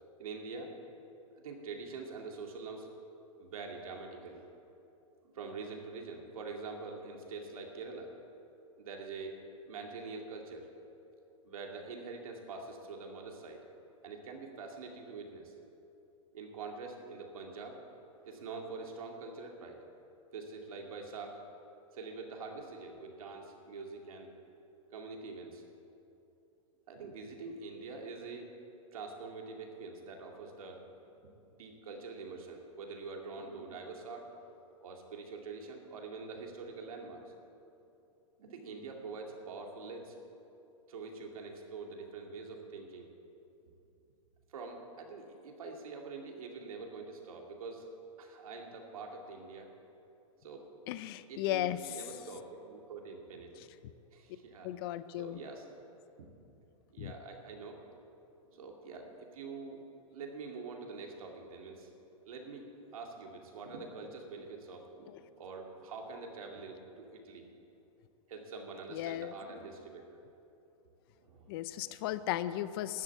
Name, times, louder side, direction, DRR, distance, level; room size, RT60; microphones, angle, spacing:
voice 1, 0.2-0.7 1.3-2.9 3.4-4.5 5.2-8.1 8.8-9.4 9.7-10.7 11.4-13.6 14.0-15.5 16.3-17.8 18.2-19.8 20.3-21.4 21.9-24.3 24.9-25.6 26.9-28.6 28.9-30.9 31.6-34.3 34.8-37.3 38.4-40.2 40.9-43.1 44.5-47.9 48.2-49.7 50.4-50.7 51.3-53.6 54.1-54.7 55.1-55.7 56.2-56.3 56.9-57.8 58.5-59.8 60.1-61.9 62.3-67.5 68.3-70.2 71.2-71.6, right 4 dB, 80° right, 2 dB, 2.5 m, -45 dB
voice 2, 50.9-51.8 54.6-55.4 57.0-57.1 68.9-69.3 71.5-73.0, left 14 dB, 40° left, 14 dB, 0.6 m, -35 dB
12.5 x 8.8 x 8.1 m, 2.9 s
hypercardioid pair, 150°, 18 cm